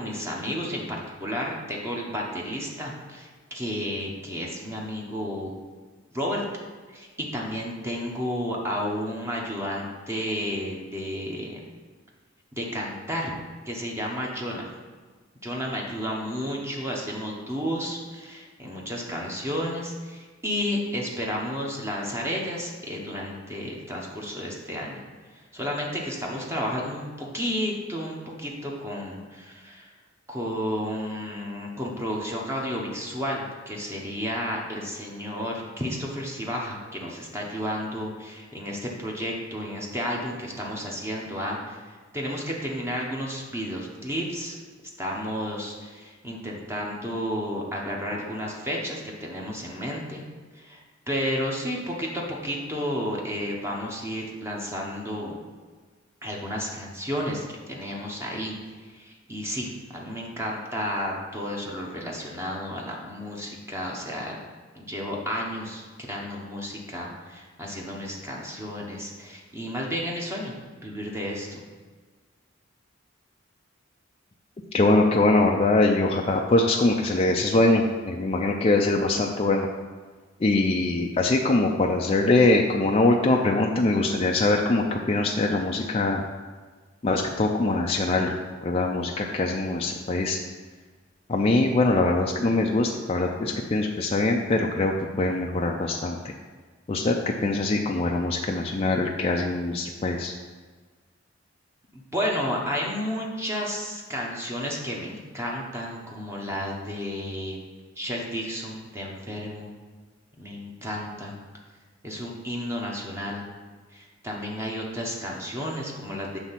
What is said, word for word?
Mis amigos en particular, tengo el baterista que, que es mi amigo Robert y también tengo a un ayudante de, de cantar que se llama Jonah. Jonah me ayuda mucho, hacemos dúos en muchas canciones y esperamos lanzar ellas eh, durante el transcurso de este año. Solamente que estamos trabajando un poquito, un poquito con, con, con producción audiovisual, que sería el señor Christopher Cibaja, que nos está ayudando en este proyecto, en este álbum que estamos haciendo. ¿ah? Tenemos que terminar algunos videoclips, estamos intentando agarrar algunas fechas que tenemos en mente, pero sí, poquito a poquito eh, vamos a ir lanzando algunas canciones que tenemos ahí. Y sí, a mí me encanta todo eso lo relacionado a la música, o sea, llevo años creando música, haciendo mis canciones y más bien es mi sueño vivir de esto. Qué bueno, qué bueno, ¿verdad? Y ojalá pues como que se le dé ese sueño. eh, Me imagino que debe ser bastante bueno. Y así como para hacerle como una última pregunta, me gustaría saber como qué opina usted de la música, más que todo como nacional, ¿verdad? Música que hacen en nuestro país. A mí, bueno, la verdad es que no me disgusta, la verdad es que pienso que está bien, pero creo que puede mejorar bastante. ¿Usted qué piensa así como de la música nacional que hacen en nuestro país? Bueno, hay muchas canciones que me encantan, como la de Shell Dixon, de Enfermo, me encantan, es un himno nacional. También hay otras canciones como las de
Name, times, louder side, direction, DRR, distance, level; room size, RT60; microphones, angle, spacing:
voice 1, 0.0-5.5 6.1-6.4 6.9-7.1 7.3-11.6 12.5-13.3 13.6-14.7 15.4-25.0 25.3-29.9 30.3-44.6 45.0-50.2 50.5-55.3 56.2-64.4 64.7-71.6 101.9-107.6 108.0-109.7 110.4-111.3 112.0-113.5 113.9-116.4, equal, 15° right, -2 dB, 1.0 m, -32 dB
voice 2, 74.7-79.7 80.4-86.2 87.0-88.3 88.6-90.4 91.3-96.3 96.9-100.3, left 2 dB, 30° left, 0 dB, 0.4 m, -23 dB
7.3 x 3.5 x 5.7 m, 1.4 s
head